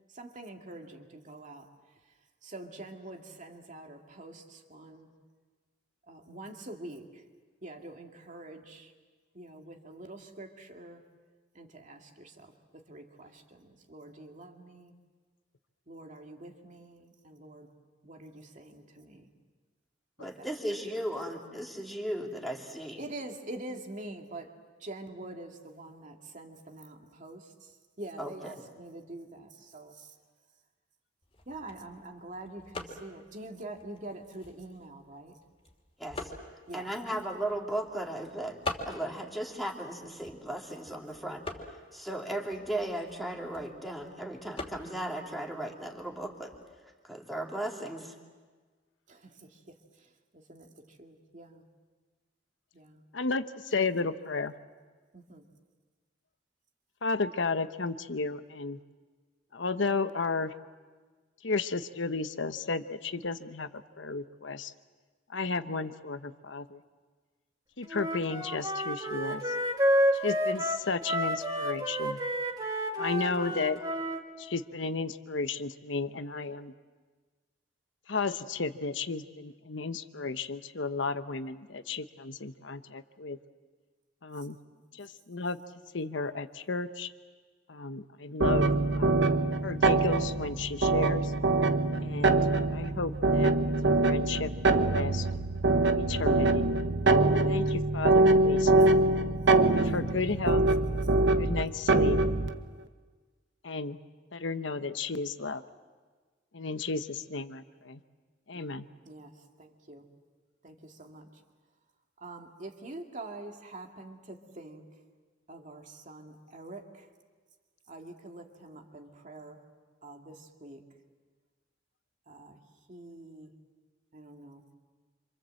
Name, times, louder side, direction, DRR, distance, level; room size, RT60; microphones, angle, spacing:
voice 1, 0.1-1.7 2.4-5.1 6.1-7.2 7.6-8.9 9.3-11.0 11.5-14.9 15.9-17.7 18.0-19.3 20.2-20.5 20.8-20.9 23.0-24.5 24.8-27.7 28.0-30.1 31.5-35.3 36.7-37.2 49.1-50.1 50.3-51.6 52.7-53.0 55.1-55.4 108.5-110.1 110.6-111.4 112.2-114.8 115.5-117.1 117.9-119.6 120.0-120.8 122.3-122.6 122.9-123.5 124.1-124.6, right 2 dB, 45° right, 3 dB, 2.4 m, -46 dB
voice 2, 20.2-23.0 28.2-28.6 36.0-36.3 36.7-38.6 38.8-41.4 41.9-46.5 47.0-48.1 73.4-73.5, right 1 dB, ahead, 0 dB, 2.9 m, -36 dB
sound 1, 31.2-46.7, left 2 dB, 30° left, 3.0 m, -46 dB
voice 3, 53.1-54.5 57.0-58.8 59.5-60.5 61.4-63.7 64.0-64.7 65.3-66.8 67.8-69.4 70.2-72.2 73.0-73.8 74.4-76.7 78.1-83.4 84.2-84.6 85.0-85.6 85.9-87.1 87.7-89.2 89.6-91.3 92.0-92.4 92.7-93.5 94.0-95.3 96.0-96.7 97.5-98.9 99.7-100.6 101.4-102.2 103.6-104.0 104.3-105.6 106.5-108.0 108.5-108.9, left 4 dB, 85° left, 11 dB, 1.0 m, -33 dB
Wind instrument woodwind instrument, 67.9-74.2, equal, 20° right, 2.0 m, -30 dB
sound 2, 88.4-102.5, right 2 dB, 65° right, 1.2 m, -24 dB
28.0 x 26.5 x 7.8 m, 1.4 s
head